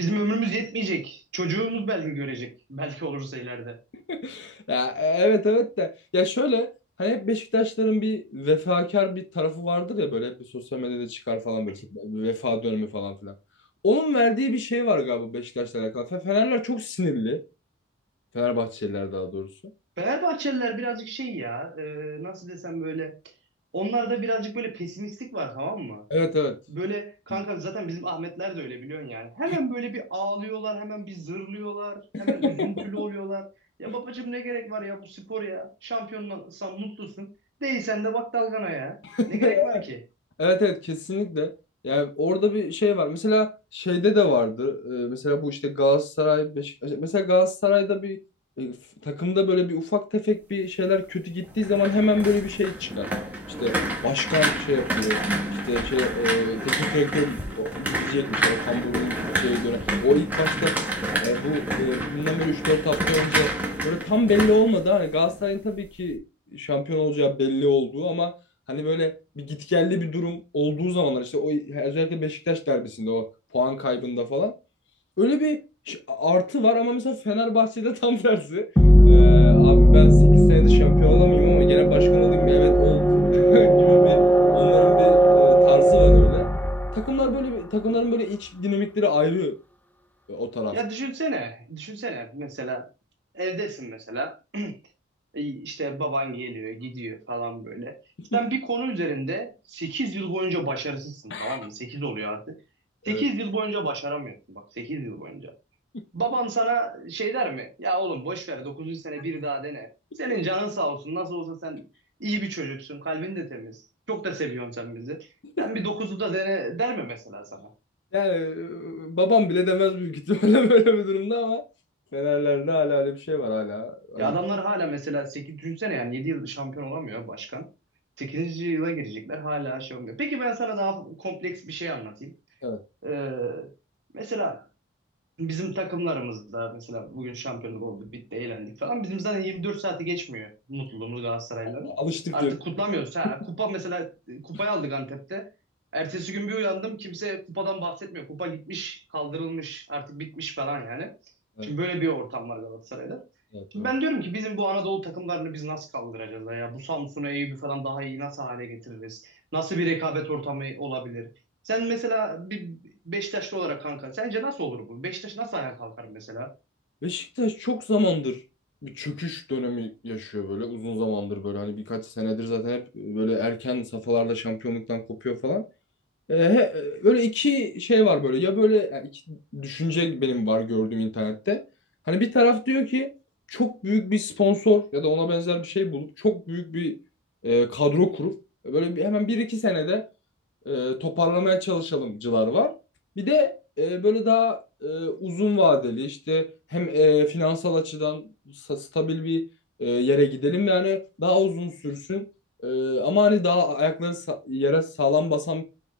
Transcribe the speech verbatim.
Bizim ömrümüz yetmeyecek. Çocuğumuz belki görecek. Belki olursa ileride. Ya evet evet de. Ya şöyle hani hep Beşiktaşların bir vefakar bir tarafı vardır ya, böyle hep bir sosyal medyada çıkar falan, böyle bir vefa dönemi falan filan. Onun verdiği bir şey var galiba Beşiktaş'la alakalı. Fe- Fenerler çok sinirli. Fenerbahçeliler daha doğrusu. Fenerbahçeliler birazcık şey ya, e, nasıl desem böyle, onlarda birazcık böyle pesimistlik var, tamam mı? Evet evet. Böyle kanka zaten bizim Ahmetler de öyle, biliyorsun yani. Hemen böyle bir ağlıyorlar, hemen bir zırlıyorlar, hemen üzüntülü oluyorlar. Ya babacım, ne gerek var ya, bu spor ya. Şampiyonsan mutlusun. Değilsen de bak dalgana ya. Ne gerek var ki? Evet evet kesinlikle. Yani orada bir şey var. Mesela şeyde de vardı. Ee, mesela bu işte Galatasaray, Beşiktaş. Mesela Galatasaray'da bir e, f- takımda böyle bir ufak tefek bir şeyler kötü gittiği zaman hemen böyle bir şey çıkar. İşte başkan şey yapıyor. İşte şey e, teknik direktör o- gidecekmiş. O Kambur'un şeye göre. O ilk başta e, bu e, bundan böyle üç dört hafta önce böyle tam belli olmadı. Hani Galatasaray'ın tabii ki şampiyon olacağı belli olduğu ama hani böyle bir gitgelli bir durum olduğu zamanlar, işte o özellikle Beşiktaş derbisinde o puan kaybında falan öyle bir ş- artı var ama mesela Fenerbahçe'de tam tersi. Ee, abi ben sekiz senedir şampiyon olamayayım ama gene başkan olayım mı? Evet ol gibi bir onların bir e, tarzı var öyle. Takımlar böyle bir, takımların böyle iç dinamikleri ayrı o Ya tarafta. düşünsene, düşünsene mesela, evdesin mesela. E, işte baban geliyor, gidiyor falan böyle. Sen bir konu üzerinde sekiz yıl boyunca başarısızsın, tamam mı? sekiz oluyor artık. Evet. sekiz yıl boyunca başaramıyorsun, bak, sekiz yıl boyunca. Baban sana şey der mi? Ya oğlum boş ver, dokuzuncu sene bir daha dene. Senin canın sağ olsun. Nasıl olsa sen iyi bir çocuksun. Kalbin de temiz. Çok da seviyorsun sen bizi. Sen bir dokuzu da dene der mi mesela sana? Yani e, babam bile demez büyük ihtimalle böyle bir durumda ama Fenerlerde hala öyle bir şey var hala. Ya Hani adamlar hala mesela sekiz, düşünsene yani, yedi yıldır şampiyon olamıyor başkan. sekizinci yıla girecekler, hala şey olmuyor. Peki ben sana daha kompleks bir şey anlatayım. evet. Ee, mesela bizim takımlarımızda mesela bugün şampiyonluk oldu, bitti, eğlendik falan. Bizim zaten yirmi dört saati geçmiyor mutluluğumuz Galatasaraylıların. Alıştık Artık diyorum. kutlamıyoruz. Ha, kupa mesela, kupayı aldık Antep'te. Ertesi gün bir uyandım, kimse kupadan bahsetmiyor. Kupa gitmiş, kaldırılmış, artık bitmiş falan yani. Evet. Şimdi böyle bir ortam var Galatasaray'da. Evet, Şimdi evet. ben diyorum ki bizim bu Anadolu takımlarını biz nasıl kaldıracağız ya? Bu Samsun'u, Eyüp'ü falan daha iyi nasıl hale getiririz? Nasıl bir rekabet ortamı olabilir? Sen mesela bir Beşiktaşlı olarak kanka, sence nasıl olur bu? Beşiktaş nasıl ayağa kalkar mesela? Beşiktaş çok zamandır bir çöküş dönemi yaşıyor, böyle uzun zamandır, böyle hani birkaç senedir zaten hep böyle erken safhalarda şampiyonluktan kopuyor falan. Ee, he- böyle iki şey var böyle, ya böyle yani iki düşünce benim var gördüğüm internette. Hani bir taraf diyor ki çok büyük bir sponsor ya da ona benzer bir şey bulup çok büyük bir e, kadro kurup böyle bir, hemen bir iki senede e, toparlamaya çalışalımcılar var. Bir de e, böyle daha e, uzun vadeli, işte hem e, finansal açıdan sa- stabil bir e, yere gidelim, yani daha uzun sürsün. E, ama hani daha ayakları sa- yere sağlam basan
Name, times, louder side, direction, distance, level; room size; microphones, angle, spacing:
voice 1, 0.0-3.8 20.0-23.1 23.7-26.0 26.7-33.5 33.8-37.3 37.6-39.0 39.3-40.0 90.7-92.9 93.3-94.8 95.3-97.9 98.3-102.5 103.0-105.5 106.1-109.9 110.2-111.9 112.2-113.8 114.1-115.2 115.6-117.7 124.2-127.6 128.2-132.3 133.0-133.7 134.1-134.6 135.4-141.9 142.3-145.4 145.9-151.1 151.6-153.2 153.7-161.3 161.6-166.5, right 2 dB, 70° right, 1.9 m, -30 dB
voice 2, 4.1-6.7 7.0-13.3 13.8-17.4 18.3-19.5 26.1-26.6 32.1-32.9 39.1-39.8 40.4-41.5 41.8-48.2 48.6-48.8 49.0-53.1 53.6-55.2 55.6-60.8 61.2-63.5 63.8-66.2 66.5-68.3 68.7-73.3 73.5-74.5 75.2-75.6 75.9-78.7 79.0-80.1 80.5-83.0 83.3-84.2 84.5-86.5 86.9-89.6 90.3-90.7 101.3-101.6 103.1-103.2 115.6-115.7 118.1-121.6 122.1-124.3 132.6-132.8 141.8-142.5 143.2-143.3 151.6-151.7 153.5-153.8 167.0-168.4 168.8-175.6 176.3-181.6 182.1-183.1 183.5-186.9 187.4-188.3 188.6-190.1 190.7-192.7 193.2-198.2 198.7-199.4 199.8-202.3 202.6-205.6, left 2 dB, 70° left, 0.8 m, -24 dB
sound 1, 51.5-65.5 65.8-66.2, right 1 dB, 10° right, 1.2 m, -28 dB
sound 2, 78.8-87.4, equal, 10° left, 0.4 m, -15 dB
5.8 x 4.7 x 3.5 m
head